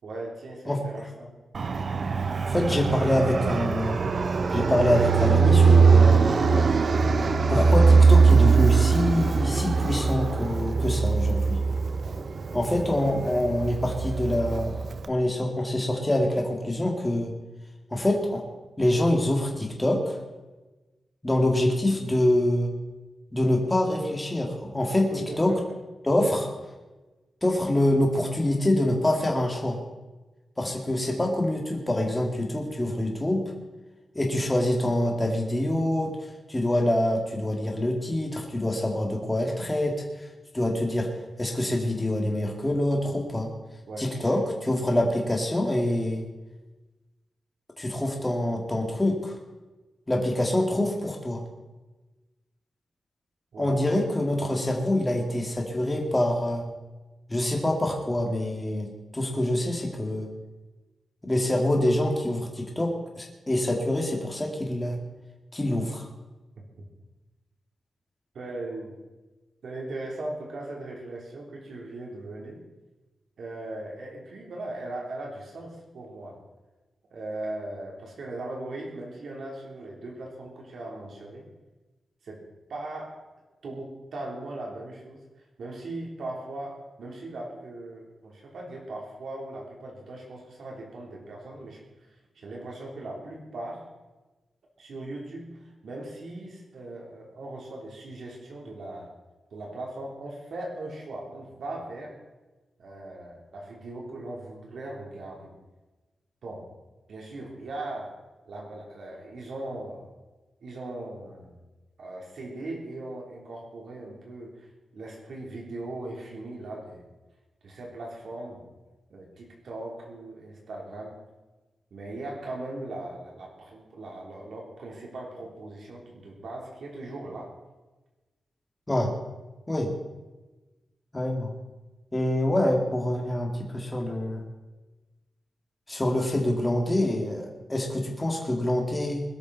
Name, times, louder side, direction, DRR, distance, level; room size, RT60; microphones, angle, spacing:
voice 1, 0.0-1.3 12.0-12.2 21.5-21.6 25.1-25.6 43.9-44.3 44.8-45.0 53.5-53.8 66.6-66.9 68.3-68.9 69.6-72.6 73.4-76.4 77.1-81.5 82.2-82.4 82.7-83.2 83.6-85.2 85.6-93.9 94.8-99.1 99.5-102.1 102.8-105.5 106.4-106.7 107.1-108.2 108.5-110.1 110.6-111.6 112.0-114.7 114.9-117.0 117.6-118.6 119.1-121.1 121.9-127.5, right 2 dB, 65° right, -2 dB, 3.5 m, -39 dB
Fixed-wing aircraft airplane, 1.5-15.1, right 5 dB, 45° right, 0.7 m, -21 dB
voice 2, 2.5-4.0 4.5-6.3 7.5-11.6 12.5-14.7 15.1-17.3 17.9-18.4 18.8-20.2 21.2-22.7 23.3-25.6 26.0-26.5 27.4-29.8 30.6-33.5 34.1-36.2 36.5-40.0 40.5-41.1 41.4-43.5 44.0-46.2 47.8-49.4 50.1-51.4 53.6-56.6 57.3-60.3 61.2-65.0 65.5-66.1 128.9-129.1 129.7-129.9 131.1-131.5 132.1-134.4 135.9-139.2, left 1 dB, 15° left, 0 dB, 2.4 m, -25 dB
21.0 x 12.5 x 4.2 m, 1.1 s
wide cardioid pair, 165°, 0 cm